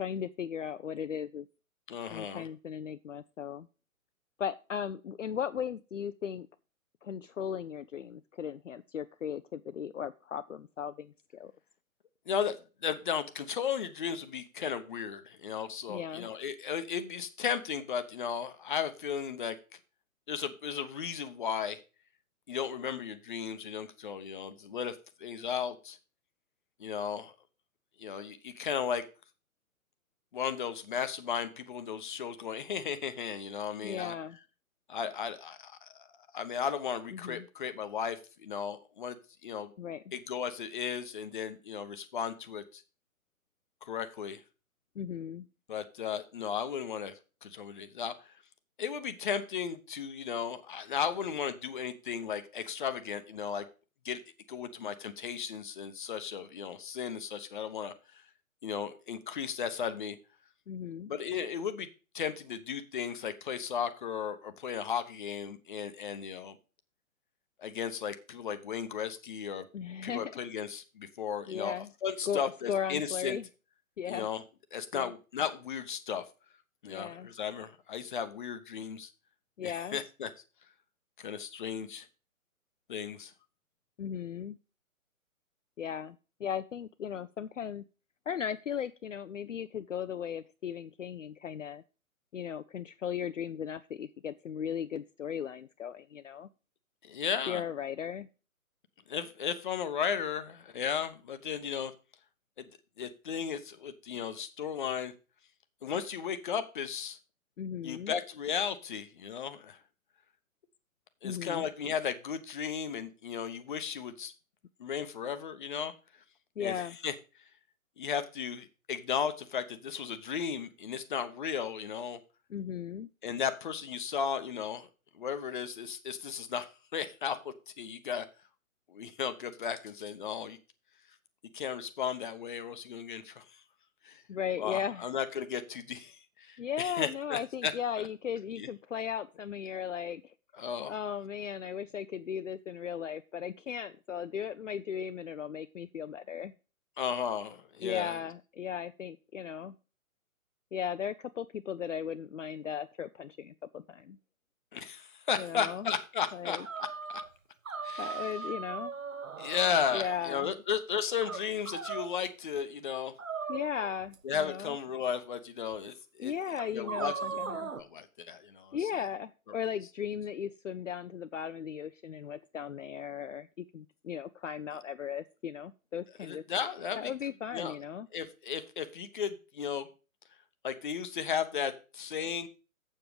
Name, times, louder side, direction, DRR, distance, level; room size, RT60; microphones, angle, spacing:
voice 1, 0.0-1.5 2.1-3.7 4.4-6.5 7.0-11.5 15.9-16.3 33.8-34.4 37.1-37.5 39.8-40.0 45.0-45.5 60.7-61.1 69.7-70.3 71.5-71.9 72.3-73.4 74.0-74.3 74.9-75.1 76.9-77.3 79.6-80.0 84.0-84.6 85.8-87.8 88.3-91.8 92.3-96.5 97.5-98.3 107.6-108.1 111.2-111.6 116.6-117.0 122.5-123.1 134.3-135.1 136.6-140.3 140.9-146.5 147.8-149.8 150.7-154.2 155.4-155.9 156.3-156.7 158.0-158.9 159.9-160.5 163.5-164.8 166.2-167.7 168.7-176.4 177.0-178.1, left 8 dB, 60° left, 12 dB, 0.5 m, -37 dB
voice 2, 1.9-2.5 12.3-12.5 12.8-19.6 20.3-21.8 22.5-26.0 26.8-27.3 28.0-29.0 30.3-34.1 34.9-36.1 36.3-39.7 40.1-42.8 43.8-44.4 45.7-48.3 48.8-53.7 54.0-54.2 54.5-57.9 58.6-60.2 61.1-61.9 62.1-66.6 67.6-69.7 70.0-73.4 74.1-74.4 74.7-76.2 76.8-79.1 79.6-80.3 81.2-82.1 82.9-83.3 97.0-97.6 99.1-101.9 102.6-102.7 103.0-105.1 105.8-107.2 107.8-109.8 111.2-114.3 114.8-115.9 116.6-117.1 118.0-122.2 123.2-124.9 125.1-128.3 128.9-130.6 131.5-133.4 134.0-134.2 134.6-137.7 138.0-138.1 138.6-138.7 140.6-141.0 147.0-148.2 154.7-157.2 157.8-158.4 159.4-163.1 164.2-166.3 166.7-168.9 176.2-177.1 177.5-177.8 178.1-179.9 180.6-182.5, left 7 dB, 35° left, 11 dB, 0.8 m, -35 dB
sound 1, 155.3-155.5 156.6-157.3 157.6-160.2 161.2-162.1 163.2-164.1 165.1-165.2 165.7-165.8 166.6-167.8, right 5 dB, 65° right, 1.3 m, -38 dB
7.7 x 7.2 x 4.9 m, 0.33 s
figure-of-eight pair, 130°, 42 cm